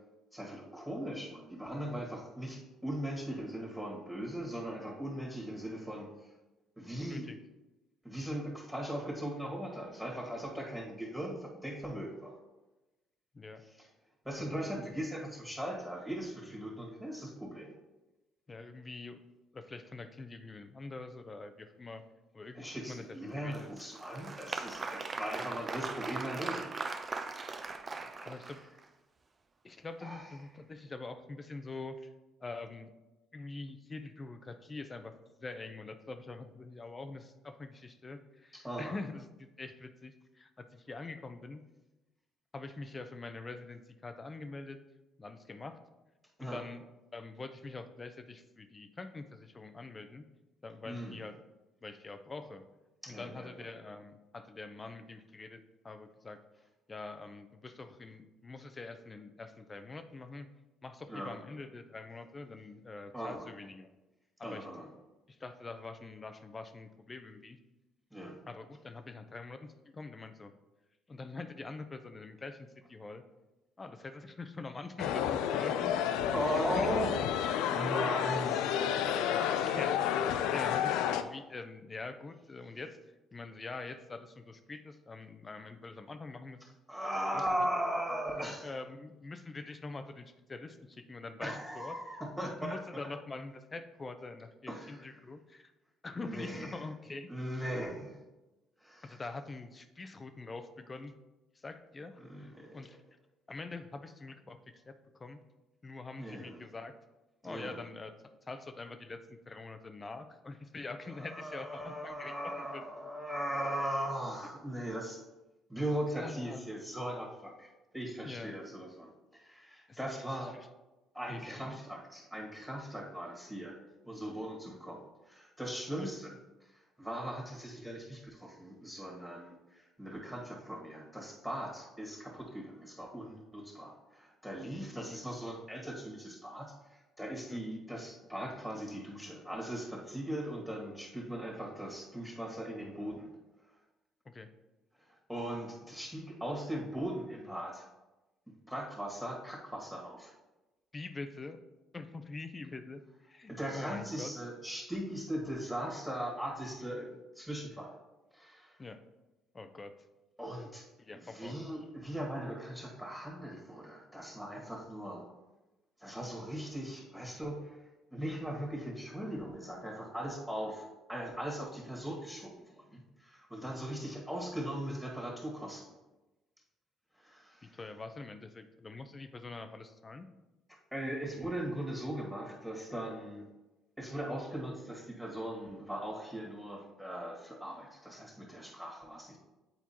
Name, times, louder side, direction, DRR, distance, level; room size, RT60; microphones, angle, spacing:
voice 1, 0.3-6.1 6.8-7.3 8.0-12.4 13.8-13.9 14.2-17.7 22.6-26.7 30.0-30.2 38.5-39.0 46.4-46.6 50.8-51.2 53.0-53.7 61.1-61.3 63.1-63.5 64.4-64.9 68.1-68.4 76.3-77.1 77.7-78.8 79.3-79.8 86.9-88.7 91.4-92.8 94.7-95.2 96.2-96.8 97.3-98.1 98.8-99.2 102.2-102.8 106.2-106.6 107.4-107.8 111.1-115.2 115.7-120.6 121.1-123.7 124.0-126.4 126.7-143.3 145.0-147.8 148.7-150.3 153.5-158.0 158.3-158.8 160.4-160.9 161.2-165.3 166.0-167.8 168.1-175.9 177.2-177.8 180.9-183.5 184.0-189.4, equal, 5° right, -2 dB, 1.8 m, -39 dB
voice 2, 7.0-7.4 13.3-13.6 14.4-14.6 18.5-19.2 19.5-22.0 22.3-23.7 27.6-27.8 28.2-28.6 29.6-32.1 32.4-32.9 33.3-41.6 42.5-44.8 45.2-45.8 46.4-46.8 47.1-50.2 50.6-51.4 51.8-52.6 53.1-56.4 56.9-60.5 60.8-63.9 64.4-64.7 65.3-67.6 68.5-70.5 71.1-73.2 73.8-75.9 76.5-76.9 78.5-78.6 79.4-83.0 83.3-86.7 87.3-87.4 88.4-92.0 92.4-95.7 96.0-97.8 99.0-101.2 101.5-103.0 103.5-104.9 105.2-105.4 105.8-107.0 107.4-108.1 108.4-112.9 116.2-116.7 118.2-118.5 119.9-120.0 120.5-120.7 121.3-121.8 126.0-126.1 134.6-135.2 137.5-137.6 144.3-144.5 150.9-151.6 151.9-153.0 153.3-154.3 154.7-154.8 158.8-159.0 159.5-159.9 161.0-161.6 177.6-180.3, left 3 dB, 30° left, 9 dB, 0.6 m, -45 dB
Applause, 23.5-28.8, right 3 dB, 35° right, 0.6 m, -39 dB
sound 1, 75.0-81.2, left 9 dB, 80° left, 0.3 m, -30 dB
8.3 x 4.4 x 2.9 m, 1.1 s
supercardioid pair, 70°, 0 cm